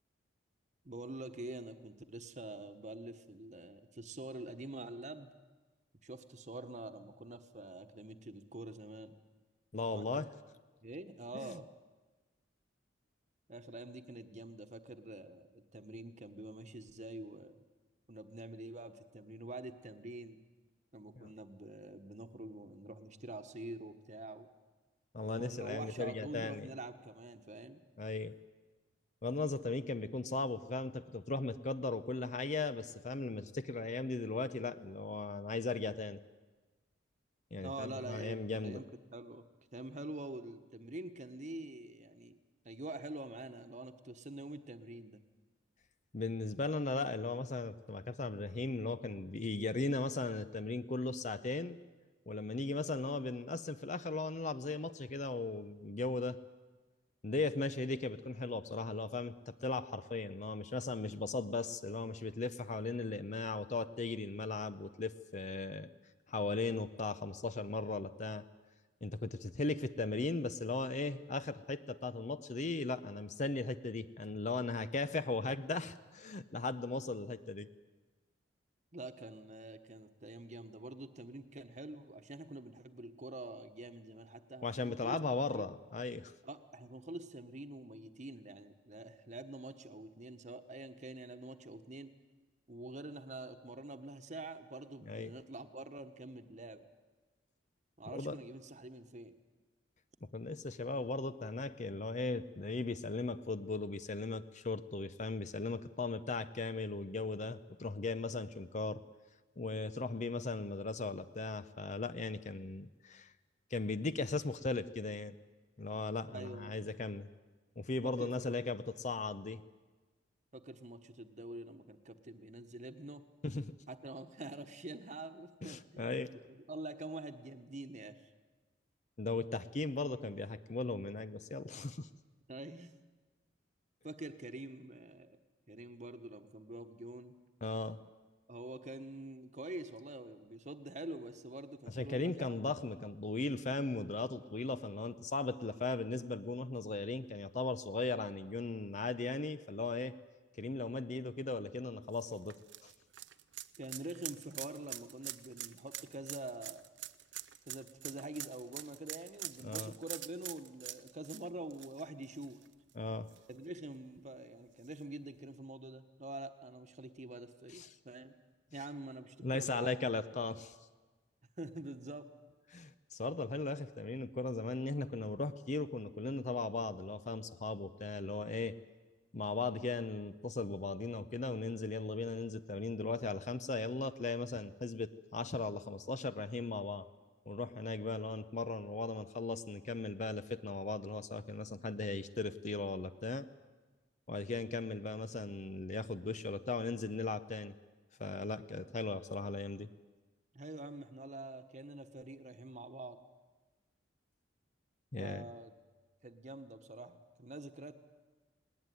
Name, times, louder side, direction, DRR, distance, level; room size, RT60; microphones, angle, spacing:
voice 1, 0.8-5.3 6.0-9.2 9.9-10.2 10.8-11.6 13.5-17.6 18.1-20.4 20.9-24.5 25.3-27.8 37.6-42.4 42.6-45.2 78.9-85.2 85.5-85.7 86.4-92.1 92.7-96.9 98.0-99.3 116.3-116.8 118.0-118.6 120.5-123.2 123.9-126.1 126.5-128.3 132.5-133.0 134.0-135.4 135.7-137.3 138.5-142.6 153.8-156.8 157.6-162.6 163.5-168.3 168.7-170.2 171.6-172.3 200.5-203.2 205.2-205.7 206.2-207.9, right 2 dB, 40° right, 9 dB, 1.2 m, -46 dB
voice 2, 9.7-10.3 11.3-11.5 21.2-21.3 25.1-26.7 28.0-28.3 29.2-36.2 37.5-38.8 46.1-51.8 52.3-56.4 57.2-65.9 66.3-68.4 69.0-77.7 84.6-86.3 95.1-95.3 98.1-98.3 100.2-109.0 109.6-113.3 113.7-115.3 115.8-117.3 117.8-119.6 123.4-123.7 125.6-126.3 129.2-132.1 137.6-138.0 142.0-150.1 150.6-152.5 152.8-152.9 159.6-159.9 163.0-163.3 167.7-167.9 169.4-170.8 172.7-178.7 179.3-187.1 187.5-193.5 194.3-197.7 198.2-199.9 205.1-205.4, left 3 dB, 40° left, 14 dB, 0.6 m, -37 dB
sound 1, 152.1-162.9 163.3-163.4 164.8-164.9, right 14 dB, 75° right, 0.7 m, -45 dB
19.5 x 19.0 x 9.4 m, 1.2 s
head